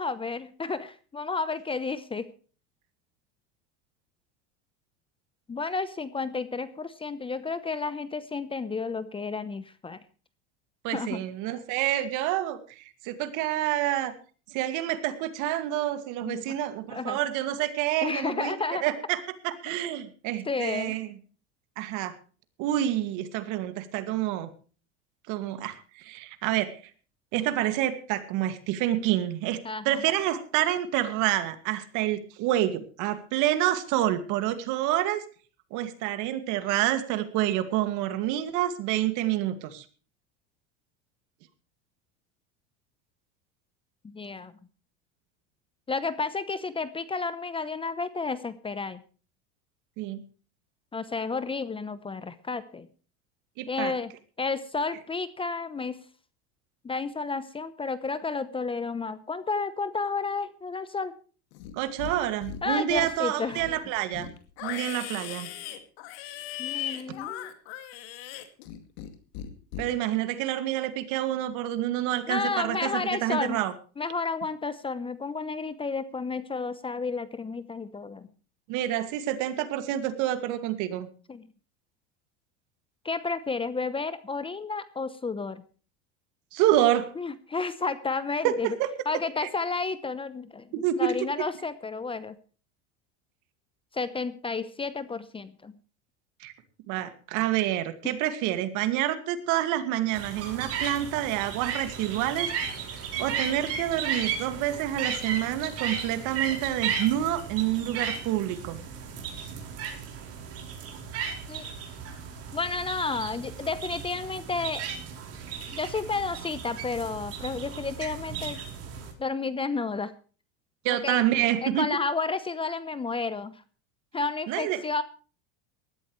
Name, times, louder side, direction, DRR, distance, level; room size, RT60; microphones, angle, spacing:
voice 1, 0.0-2.3 5.5-10.0 10.9-11.2 16.2-16.6 16.9-17.2 18.0-18.8 20.5-21.0 29.6-30.0 44.0-44.5 45.9-49.0 50.9-52.9 53.7-54.1 54.4-56.0 56.8-61.1 62.6-63.9 66.6-67.5 72.3-73.6 74.0-78.3 81.3-81.5 83.0-85.6 87.2-88.7 89.1-90.7 91.0-92.4 93.9-95.8 111.5-111.6 112.5-114.9 115.7-118.6 119.2-120.1 120.9-121.2 121.6-123.6 124.1-125.0, left 4 dB, 15° left, 14 dB, 0.9 m, -31 dB
voice 2, 10.8-14.1 14.5-18.6 18.8-21.1 21.8-22.1 22.6-24.5 25.3-26.7 27.3-29.6 29.8-35.2 35.7-39.8 50.0-50.2 53.6-53.9 61.7-64.3 64.6-65.5 69.8-73.7 78.7-81.1 86.5-87.2 88.4-88.9 89.4-89.5 90.7-91.1 96.4-96.5 96.9-102.5 103.2-108.8 109.4-109.5 120.8-121.9 124.5-124.8, right 13 dB, 60° right, 10 dB, 2.3 m, -28 dB
Livestock farm animals working animals, 61.5-62.1 62.4-63.1 63.5-69.1 69.3-69.9, left 11 dB, 70° left, 2.4 m, -38 dB
sound 1, 100.1-119.1, right 7 dB, 45° right, 5.4 m, -35 dB
19.0 x 13.0 x 3.2 m, 0.38 s
supercardioid pair, 115°, 34 cm